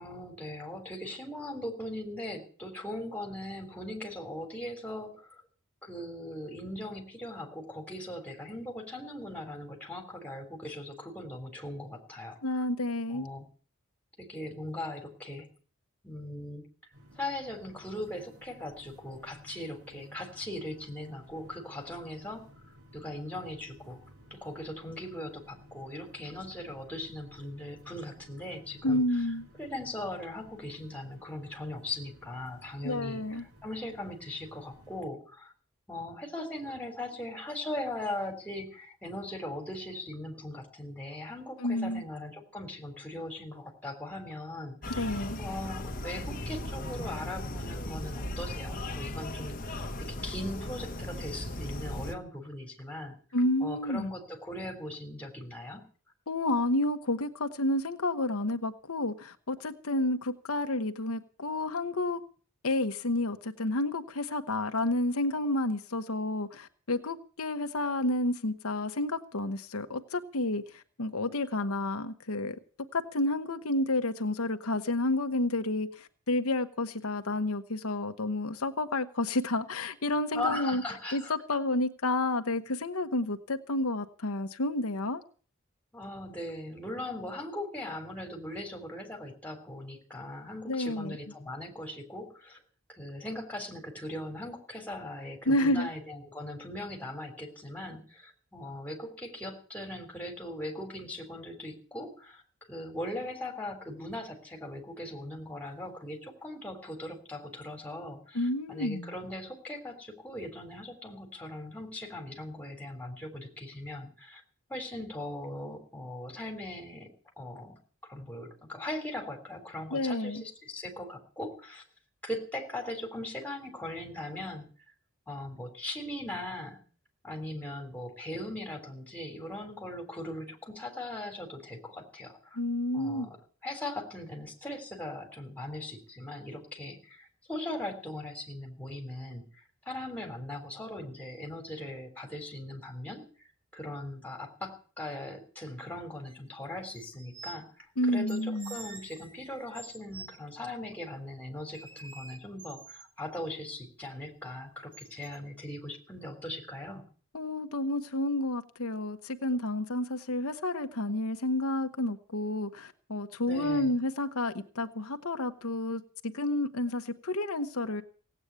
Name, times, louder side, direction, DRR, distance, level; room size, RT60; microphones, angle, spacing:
voice 1, 0.0-5.4 5.8-12.6 13.1-13.4 14.2-15.5 16.0-16.6 17.2-22.4 22.9-24.0 24.3-29.2 29.6-35.5 35.9-45.1 45.4-53.1 53.6-55.8 80.3-81.3 85.9-92.6 92.9-102.4 102.7-114.4 114.7-121.8 122.2-124.9 125.3-126.8 127.2-132.6 132.9-133.4 133.6-143.2 143.7-157.0 163.5-164.0, left 1 dB, 5° left, 3 dB, 3.4 m, -40 dB
voice 2, 12.4-13.3 28.8-29.5 32.8-33.4 41.6-42.0 44.9-45.4 53.3-54.1 56.3-62.2 62.6-72.6 72.9-80.8 81.1-85.2 90.7-91.2 95.5-95.9 108.3-109.1 119.9-120.4 132.6-133.3 148.0-148.8 157.3-168.0, left 1 dB, 85° left, 8 dB, 1.1 m, -30 dB
sound 1, 16.9-35.0, equal, 65° right, 5.2 m, -56 dB
sound 2, 44.8-52.2, left 1 dB, 40° left, 1.3 m, -37 dB
sound 3, 146.3-146.4 146.9-147.6 148.3-150.3 151.7-153.1 154.9-155.4, right 4 dB, 25° right, 2.0 m, -47 dB
17.5 x 8.8 x 8.2 m, 0.42 s
head